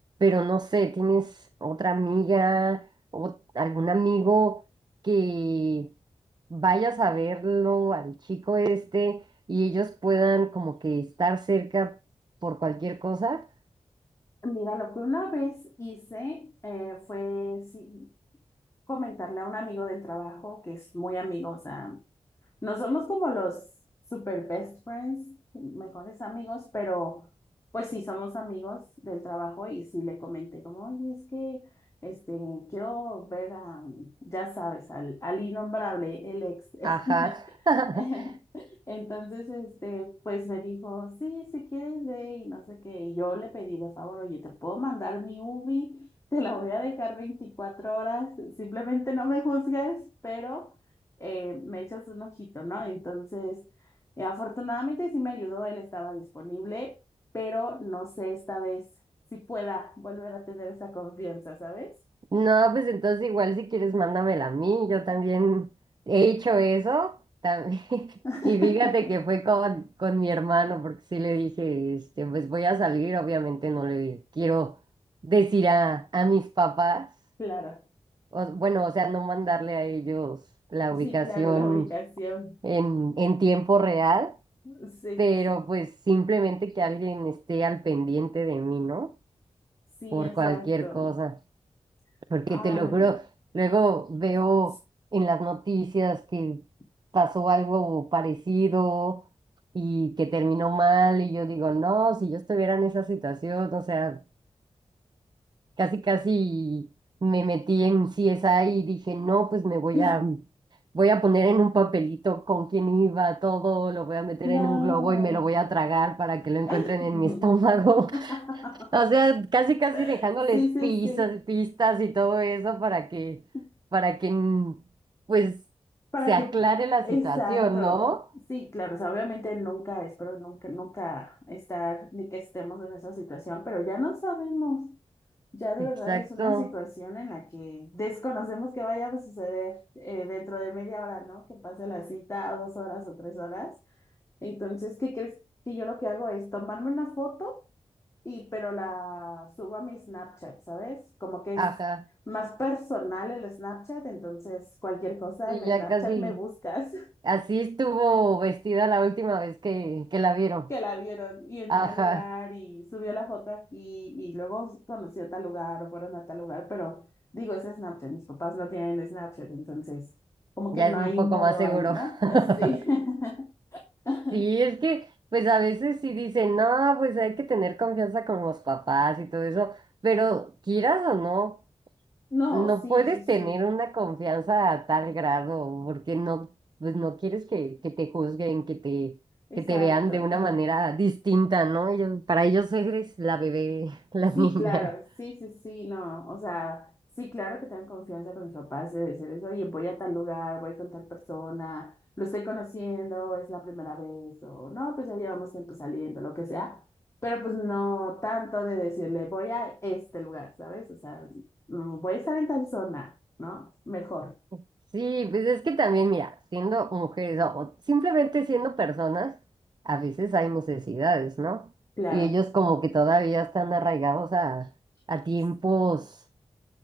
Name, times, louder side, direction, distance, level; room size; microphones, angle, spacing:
voice 1, 0.2-2.8 3.1-4.6 5.0-5.9 6.5-11.9 12.4-13.4 36.8-37.4 37.7-38.1 62.3-65.7 66.1-67.2 67.4-68.2 68.4-74.7 75.2-77.1 78.3-80.4 80.7-81.9 82.6-84.3 85.2-89.1 90.1-91.4 92.3-93.2 93.5-94.8 95.1-96.6 97.1-99.2 99.7-104.2 105.8-106.9 107.2-110.3 110.9-118.4 118.9-123.4 123.9-124.8 125.3-125.5 126.3-128.2 136.1-136.7 151.6-152.0 155.5-156.3 157.3-160.7 161.7-162.3 170.7-172.7 174.3-181.6 182.5-186.5 186.8-189.1 189.6-194.9 214.9-219.4 219.9-221.7 222.1-224.7 225.1-226.2, right 4 dB, 40° right, 0.7 m, -25 dB
voice 2, 14.4-18.1 18.9-22.0 22.6-23.7 24.1-27.3 27.7-31.7 32.0-37.4 37.9-50.7 51.2-53.6 54.2-56.9 57.3-58.9 59.3-61.9 68.2-69.1 77.4-77.8 80.9-82.6 84.7-85.6 90.0-91.2 92.5-93.1 109.9-110.2 114.4-115.5 116.7-117.6 118.1-118.9 119.9-121.3 123.5-123.7 126.1-126.6 127.0-128.1 128.5-134.9 135.5-143.8 144.4-145.4 145.7-147.6 148.2-151.7 152.3-157.1 160.7-167.1 167.3-170.1 170.6-173.8 174.0-174.5 182.3-183.5 189.5-190.5 194.3-206.8 207.2-211.4 211.7-213.1 213.4-214.3 222.0-222.3, left 1 dB, 25° left, 3.1 m, -33 dB
11.0 x 7.8 x 3.7 m
cardioid pair, 60°, 11 cm